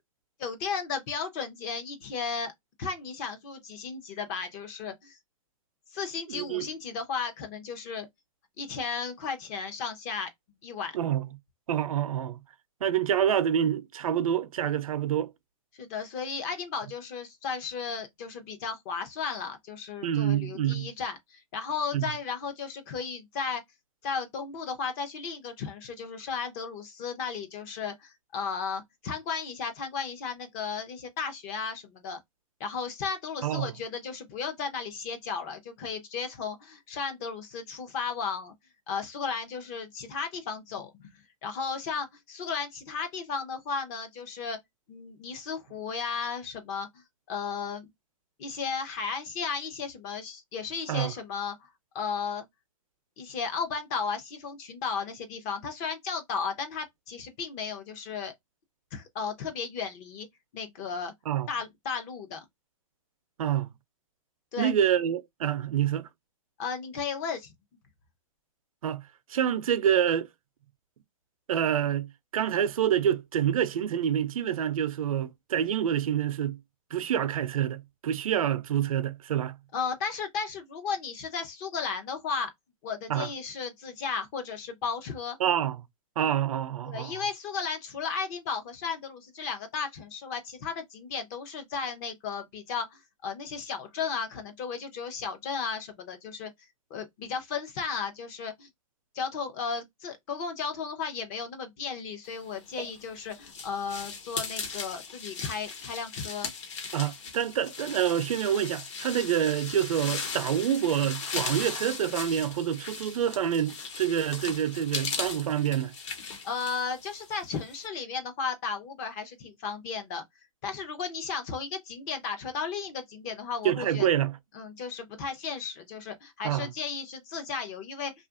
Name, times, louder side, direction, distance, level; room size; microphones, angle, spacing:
voice 1, 0.4-2.5 2.8-5.2 5.9-8.1 8.6-10.3 10.6-10.9 15.7-23.6 24.0-32.2 32.6-38.5 38.9-44.6 44.9-46.9 47.3-47.9 48.4-51.6 51.9-52.4 53.2-58.3 58.9-60.3 60.5-61.1 61.5-62.4 64.5-64.7 66.6-67.5 79.7-82.5 82.8-85.4 86.9-96.5 96.9-98.7 99.1-106.5 116.4-120.2 120.6-124.1 124.5-128.1, left 5 dB, 30° left, 0.6 m, -34 dB
voice 2, 6.3-6.7 10.9-11.3 11.7-12.4 12.8-15.3 20.0-20.9 21.9-22.0 33.4-33.7 50.9-51.1 61.3-61.5 63.4-63.7 64.6-66.1 68.8-70.3 71.5-76.6 76.9-79.6 83.1-83.3 85.4-85.8 86.2-87.2 102.8-102.9 106.9-115.9 123.6-124.3 126.4-126.7, right 10 dB, 80° right, 0.5 m, -27 dB
sound 1, 102.7-117.9, left 5 dB, 55° left, 1.1 m, -38 dB
2.8 x 2.4 x 2.4 m
hypercardioid pair, 155°, 18 cm